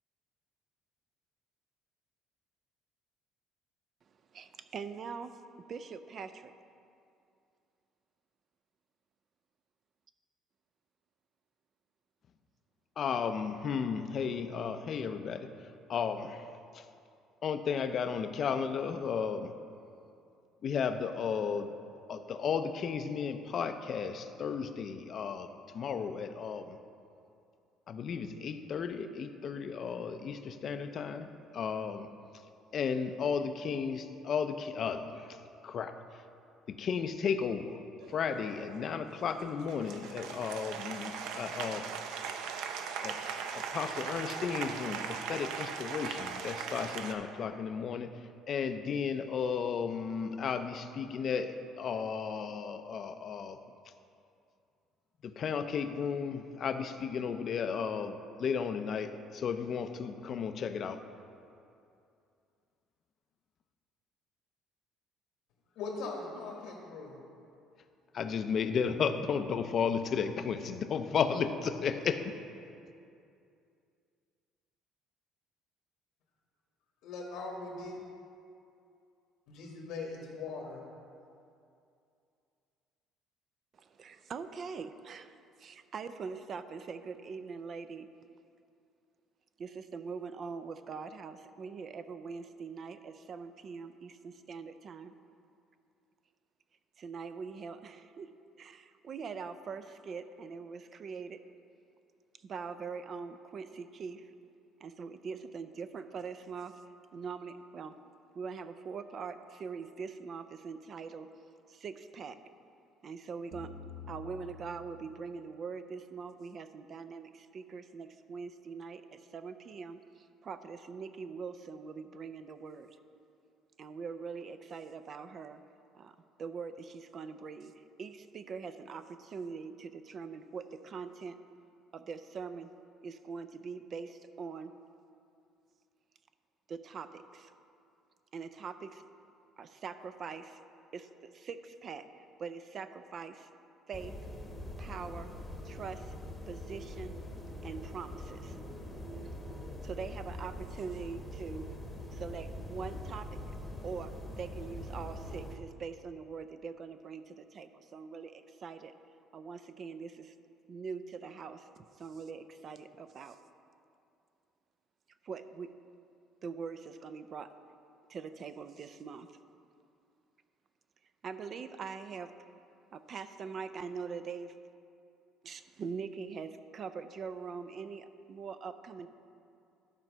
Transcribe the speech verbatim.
And now, Bishop Patrick. Um, hmm, hey, uh, hey everybody. Um, only thing I got on the calendar, uh, we have the uh, uh the All the King's Men podcast Thursday, uh, tomorrow at um, I believe it's eight thirty, eight thirty uh Eastern Standard Time. Um, and all the Kings, all the ki- uh, crap, the King's Takeover Friday at nine o'clock in the morning at um, uh, uh at Apostle Ernestine's room, prophetic inspiration. That starts at nine o'clock in the morning. And then um I'll be speaking at uh uh, uh the Pound Cake Room. I'll be speaking over there uh later on tonight. So if you want to come on, check it out. What time the Pound Cake Room? I just made that up. Don't don't fall into that, Quincy. Don't fall into that. Like all we did, Jesus made it into water. Okay. I just want to stop and say good evening, lady. This is the Moving On with God House. We're here every Wednesday night at seven p.m. Eastern Standard Time. Tonight we held, we had our first skit, and it was created by our very own Quincy Keith. And so we did something different for this month. Normally, well, we're going to have a four-part series this month. It's entitled Six Pack. And so we're going, our Women of God will be bringing the word this month. We have some dynamic speakers next Wednesday night at seven p.m. Prophetess Nikki Wilson will be bringing the word. And we're really excited about her, uh, the word that she's going to bring. Each speaker has an opportunity to determine what the content of their sermon is going to be based on the topics. And the topics are sacrifice. It's the six pack, but it's sacrifice, faith, power, trust, position, and promises. So they have an opportunity to select one topic, or they can use all six. It's based on the word that they're going to bring to the table. So I'm really excited. Uh, once again, this is new to the house, so I'm really excited about what we, the words that's going to be brought to the table this month. I believe I have uh, Pastor Mike. I know that they've, Nikki has covered your room. Any more upcoming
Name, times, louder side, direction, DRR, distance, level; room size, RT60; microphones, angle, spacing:
voice 1, 4.3-5.4 5.7-6.5 83.7-88.1 89.6-95.1 97.0-98.3 98.6-101.4 102.4-104.3 104.8-106.8 107.1-108.0 108.3-111.3 111.7-112.4 113.0-113.7 114.1-122.9 123.8-125.6 125.9-127.7 128.0-131.4 131.9-132.7 133.0-134.7 136.7-137.5 138.3-139.0 139.6-140.6 140.9-143.5 143.9-144.2 144.8-145.3 145.6-146.1 146.5-147.2 147.6-148.6 149.8-151.8 152.1-153.4 153.8-158.9 159.3-160.3 160.7-161.7 162.0-163.4 165.2-165.7 166.4-167.5 168.1-169.3 171.2-172.3 172.9-174.6 175.4-179.1, right 5 dB, 35° right, 11 dB, 0.4 m, -43 dB
voice 2, 13.0-15.5 15.9-16.4 17.4-19.5 20.6-21.7 22.1-25.5 25.7-26.8 27.9-31.3 31.5-32.1 32.7-35.3 35.6-35.9 36.7-37.8 38.1-41.9 43.0-43.2 43.5-48.1 48.5-53.6 55.2-61.0 68.1-72.4, left 6 dB, 40° left, 9 dB, 0.5 m, -34 dB
Applause, 38.0-47.1, right 6 dB, 80° right, 0.6 m, -39 dB
voice 3, 65.7-67.2 77.0-78.0 79.5-80.8, left 3 dB, 80° left, -1 dB, 1.4 m, -40 dB
sound 1, 113.5-115.7, left 4 dB, 50° right, 1.1 m, -49 dB
sound 2, 143.9-155.6, left 1 dB, 10° left, 1.0 m, -43 dB
12.0 x 4.4 x 6.1 m, 2.5 s
cardioid pair, 155°, 0 cm